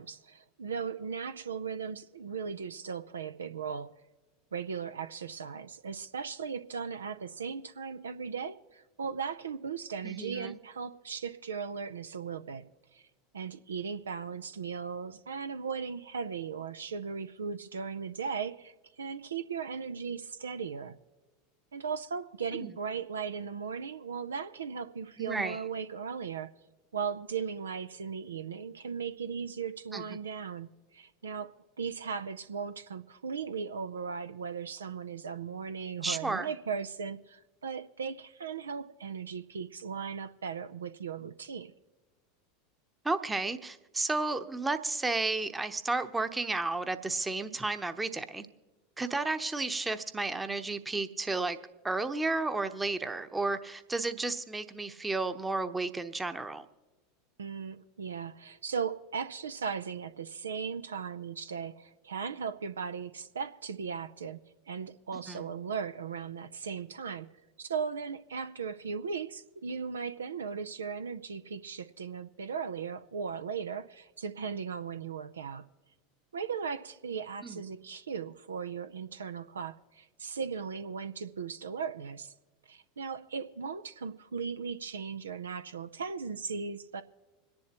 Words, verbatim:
Though natural rhythms really do still play a big role. Regular exercise, especially if done at the same time every day, well, that can boost energy and Mhm. help shift your alertness a little bit. And eating balanced meals and avoiding heavy or sugary foods during the day can keep your energy steadier. And also, getting Mm. bright light in the morning, well, that can help you feel more Right. awake earlier, while dimming lights in the evening can make it easier to Mhm. wind down. Now, these habits won't completely override whether someone is a morning or a Sure. night person, but they can help energy peaks line up better with your routine. Okay. So let's say I start working out at the same time every day. Could that actually shift my energy peak to like earlier or later? Or does it just make me feel more awake in general? Mm, yeah. So exercising at the same time each day can help your body expect to be active and Mhm. also alert around that same time. So then after a few weeks, you might then notice your energy peak shifting a bit earlier or later, depending on when you work out. Regular activity acts Mm. as a cue for your internal clock, signaling when to boost alertness. Now, it won't completely change your natural tendencies, but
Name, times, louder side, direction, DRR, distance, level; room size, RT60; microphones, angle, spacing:
voice 1, 0.0-3.9 4.5-12.7 12.9-13.0 13.3-21.0 21.7-26.5 26.9-41.7 57.4-67.3 67.6-75.7 76.3-82.3 82.7-87.0, right 6 dB, 85° right, 11 dB, 0.5 m, -37 dB
voice 2, 10.0-10.6 22.6-22.7 25.2-25.6 29.9-30.2 36.0-36.5 43.0-48.5 49.0-51.6 51.8-56.7 65.3-65.5 77.4-77.6, right 3 dB, 15° right, 9 dB, 0.9 m, -32 dB
26.0 x 10.5 x 3.0 m, 1.2 s
hypercardioid pair, 90°, 0 cm